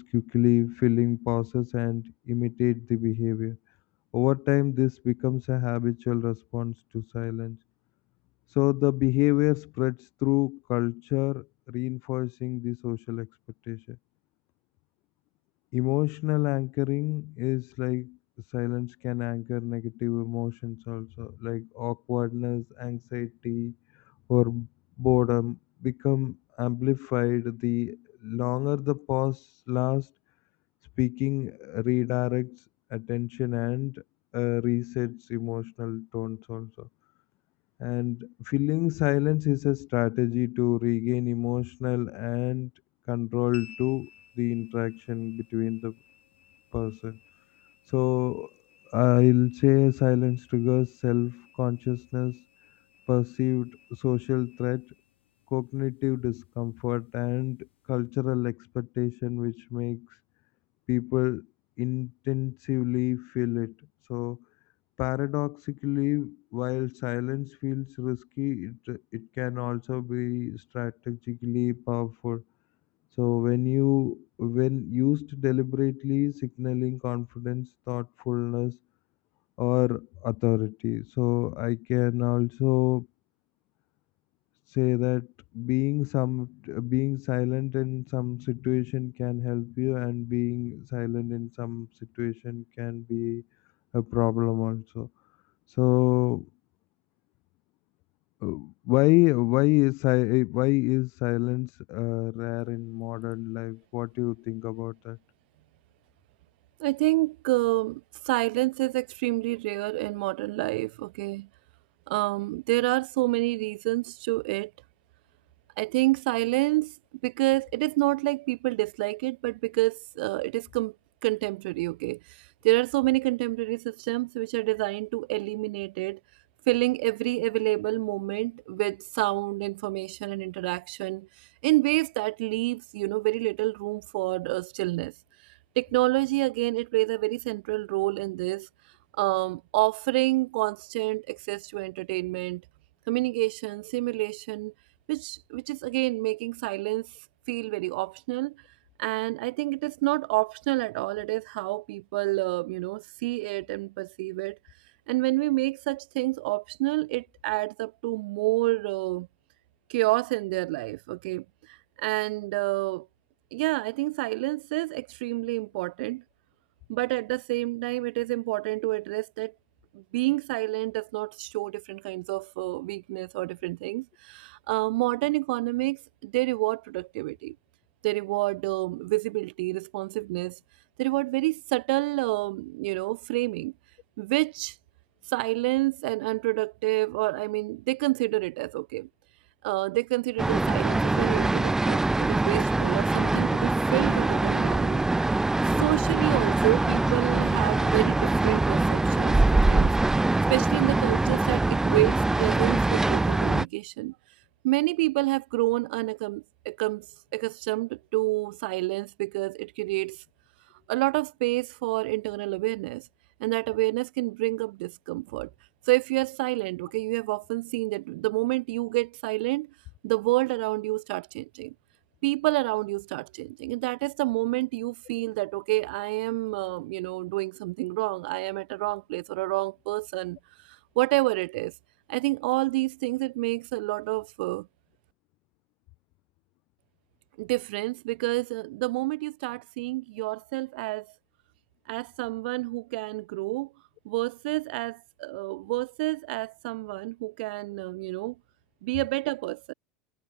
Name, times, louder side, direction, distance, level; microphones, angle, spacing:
voice 1, 0.0-3.6 4.1-7.6 8.5-13.3 13.7-14.0 15.7-18.2 18.5-23.7 24.3-24.7 25.0-30.1 31.0-32.7 32.9-34.0 34.3-36.9 37.8-42.7 43.1-44.1 44.4-45.9 46.7-47.2 47.9-48.5 48.9-52.4 53.1-54.9 55.5-60.1 60.9-61.5 61.8-63.7 64.1-64.4 65.0-72.4 73.2-78.8 79.6-83.1 84.7-85.3 85.5-91.9 92.2-93.4 93.9-95.1 95.7-96.5 98.4-105.2, left 25 dB, 50° left, 0.8 m, -27 dB
sound 1, 43.5-58.1, left 9 dB, 70° left, 7.1 m, -58 dB
voice 2, 106.8-111.5 112.1-114.7 115.8-117.0 117.2-120.9 121.2-142.6 143.1-144.7 145.1-148.7 149.0-159.3 159.9-163.1 163.5-166.2 166.9-169.5 169.9-177.5 178.0-183.7 184.2-184.8 185.2-189.1 189.6-210.2 210.6-213.1 213.4-215.5 215.8-219.7 220.0-221.7 222.2-231.8 232.1-234.7 237.4-241.1 241.9-243.7 244.1-248.3 248.8-249.7, right 21 dB, 55° right, 0.8 m, -28 dB
sound 2, 190.4-203.7, right 2 dB, 10° right, 0.5 m, -23 dB
figure-of-eight pair, 75°, 6 cm